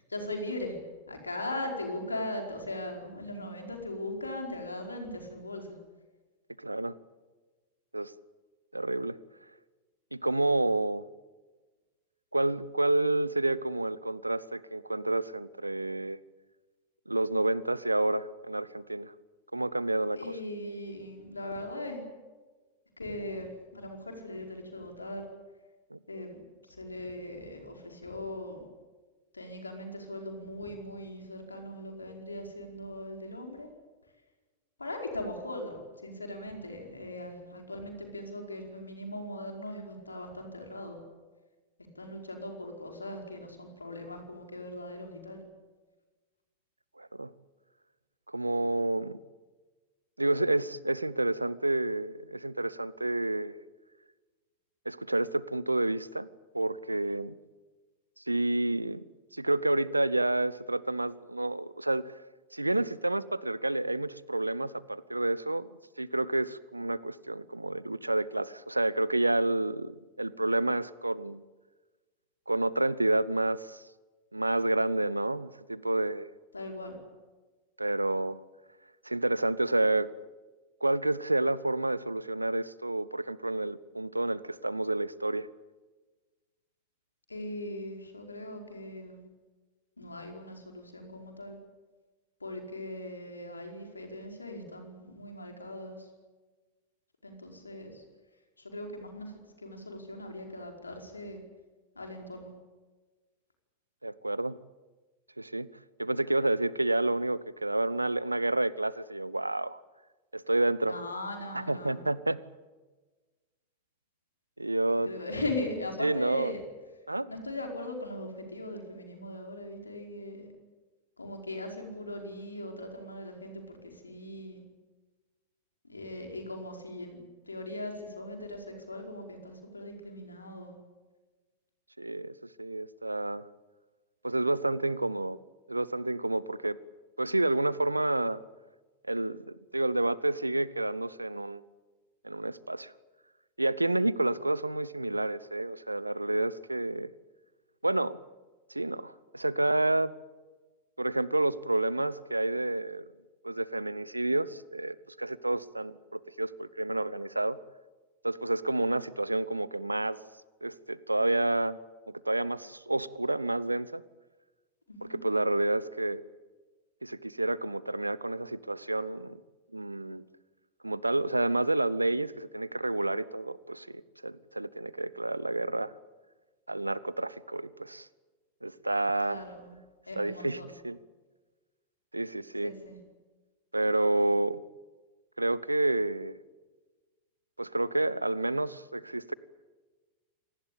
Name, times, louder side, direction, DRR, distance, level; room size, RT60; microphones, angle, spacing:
voice 1, 0.1-0.8 1.1-5.8 20.1-22.1 23.0-25.2 26.1-28.6 29.3-33.7 34.8-41.0 41.9-45.4 76.5-77.0 87.3-89.2 90.0-91.6 92.4-96.1 97.2-98.0 98.6-101.4 101.9-102.5 110.8-112.0 114.9-116.6 117.3-120.5 121.2-124.6 125.9-127.2 127.5-130.7 164.9-165.2 179.3-179.8 180.1-180.7 182.6-183.0, left 1 dB, 80° left, 3 dB, 4.9 m, -39 dB
voice 2, 6.6-6.9 7.9-8.1 8.7-9.2 10.1-11.0 12.3-16.2 17.1-19.1 19.5-20.2 25.9-26.0 47.0-47.3 48.3-49.2 50.2-53.6 54.9-56.3 56.5-57.4 58.3-59.0 59.3-62.0 62.5-65.7 66.0-71.4 72.5-73.8 74.3-76.3 77.8-78.4 79.0-80.1 80.8-85.5 104.0-104.6 105.4-105.7 106.0-109.8 110.3-111.0 111.5-112.4 114.6-115.1 116.0-116.5 117.1-117.3 132.0-133.5 134.2-135.4 135.7-136.8 137.2-138.4 139.1-141.6 142.2-142.9 143.6-147.1 147.8-148.2 148.7-150.1 151.0-153.1 153.4-157.6 158.2-160.3 160.6-161.8 162.3-164.0 165.1-166.2 167.0-169.4 169.7-170.2 170.8-173.9 174.2-175.9 176.7-178.1 178.6-179.4 180.2-180.6 180.8-181.0 182.1-182.7 183.7-184.6 185.4-186.4 187.6-189.3, right 2 dB, 85° right, 21 dB, 0.8 m, -29 dB
26.5 x 19.0 x 8.7 m, 1.3 s
figure-of-eight pair, 90°, 0 cm